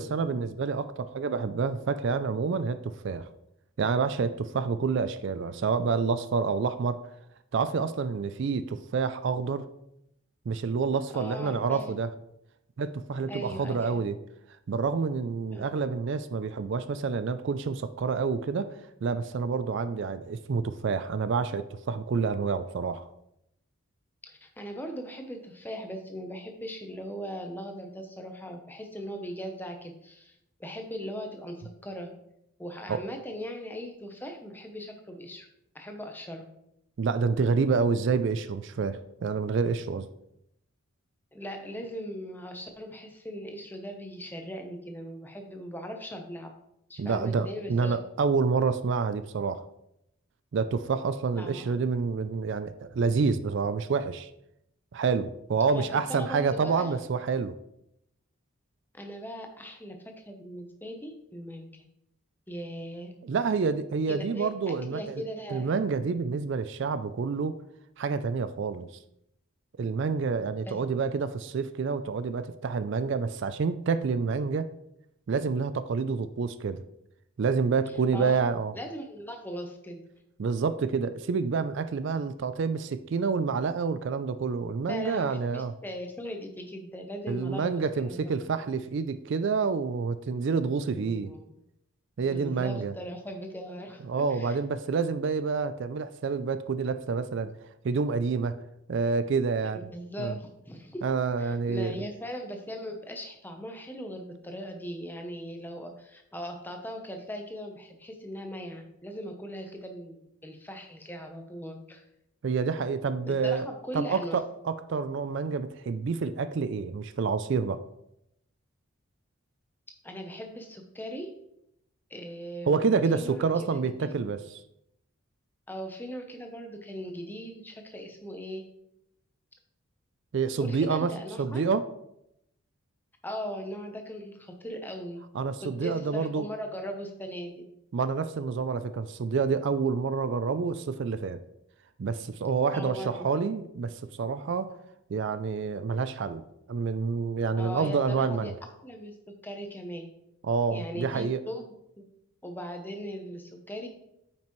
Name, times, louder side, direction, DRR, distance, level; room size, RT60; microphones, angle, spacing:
voice 1, 0.0-3.3 3.8-7.0 7.5-9.6 10.5-12.1 12.8-14.2 14.7-18.7 19.0-23.1 32.9-33.0 37.0-40.1 47.0-49.6 50.5-54.3 54.9-57.6 63.2-65.2 65.5-67.5 68.0-68.9 69.8-74.7 75.3-76.8 77.4-78.7 80.4-85.7 87.3-91.3 92.2-92.9 94.1-97.5 97.8-98.5 98.9-99.8 100.2-100.3 101.0-102.0 112.4-113.7 113.9-117.8 122.7-124.6 130.3-131.1 131.4-131.8 135.3-136.5 137.9-141.4 142.0-144.7 145.1-146.4 146.7-148.5 150.4-151.4, right 5 dB, 55° right, 12 dB, 0.3 m, -28 dB
voice 2, 11.1-11.9 13.3-14.0 15.5-15.7 24.2-32.1 32.6-35.5 35.7-36.5 41.3-46.5 46.9-48.0 51.4-51.8 55.7-57.0 58.9-61.8 62.5-63.1 64.1-65.8 70.6-70.8 77.9-78.4 78.7-80.0 84.8-88.5 90.9-91.4 92.2-94.6 99.6-101.1 101.4-112.0 113.4-114.4 120.0-121.3 122.1-124.1 125.7-128.6 130.6-131.6 133.2-135.2 135.6-137.7 142.7-143.3 147.6-148.5 148.8-150.1 150.7-151.7 152.0-152.1 152.4-153.9, equal, 10° left, 4 dB, 0.8 m, -39 dB
8.7 x 5.8 x 3.1 m, 0.79 s
head